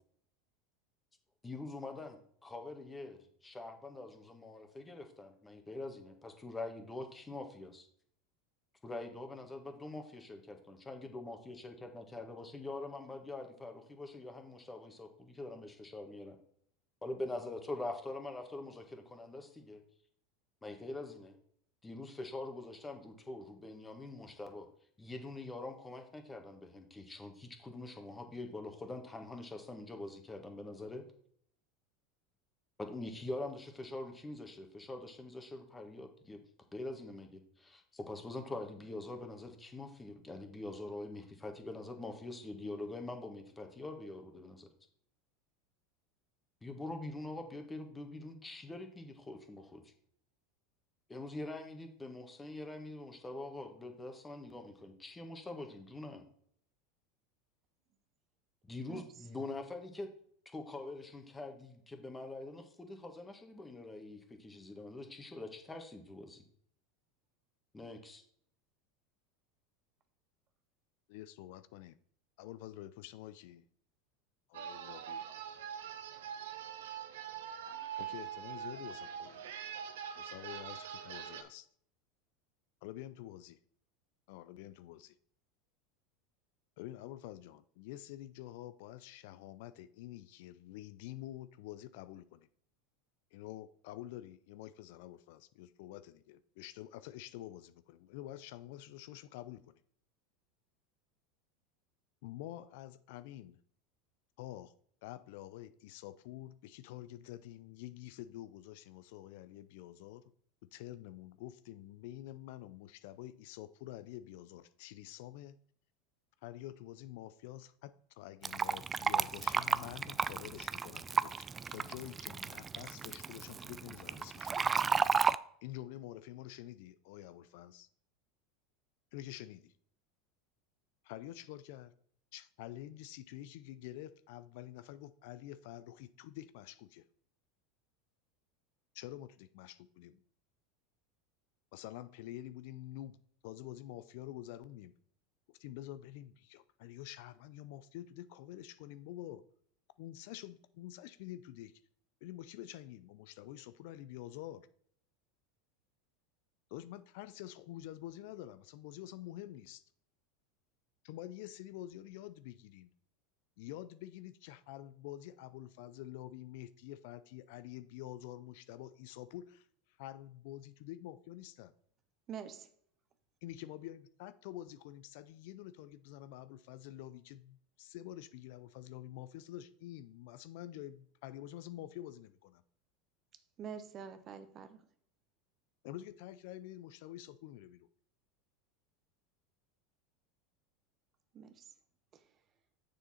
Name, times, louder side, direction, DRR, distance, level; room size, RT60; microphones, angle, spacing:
voice 1, 1.4-7.9 8.8-16.4 17.0-19.8 20.6-21.3 21.8-24.7 25.0-31.0 32.8-36.4 36.7-44.7 46.6-49.9 51.1-56.2 58.6-60.1 60.5-66.4 67.7-68.2, left 2 dB, 15° left, 5 dB, 1.6 m, -44 dB
voice 2, 71.1-72.0 72.4-73.6 74.5-75.3 78.0-79.5 80.2-81.7 82.8-83.6 84.3-85.2 86.8-92.5 93.3-99.7 102.2-103.6 104.4-104.7 105.0-110.2 110.6-115.6 116.4-124.7 125.6-127.9 129.1-129.7 131.0-131.9 132.3-137.0 138.9-140.2 141.7-143.2 143.4-144.9 145.5-149.4 150.0-151.8 152.2-154.7 156.7-159.8 161.0-162.9 163.6-169.7 170.0-171.7 173.4-182.6 185.8-187.9, left 14 dB, 65° left, 14 dB, 0.4 m, -48 dB
sound 1, 74.5-81.4, right 9 dB, 75° right, 0.9 m, -43 dB
Fill (with liquid), 118.4-125.4, right 5 dB, 25° right, 0.4 m, -33 dB
voice 3, 172.3-172.7 183.6-184.8 191.3-191.7 192.1-192.2, right 7 dB, 40° right, 10 dB, 0.9 m, -46 dB
6.8 x 6.4 x 4.2 m, 0.62 s
hypercardioid pair, 90°, 0 cm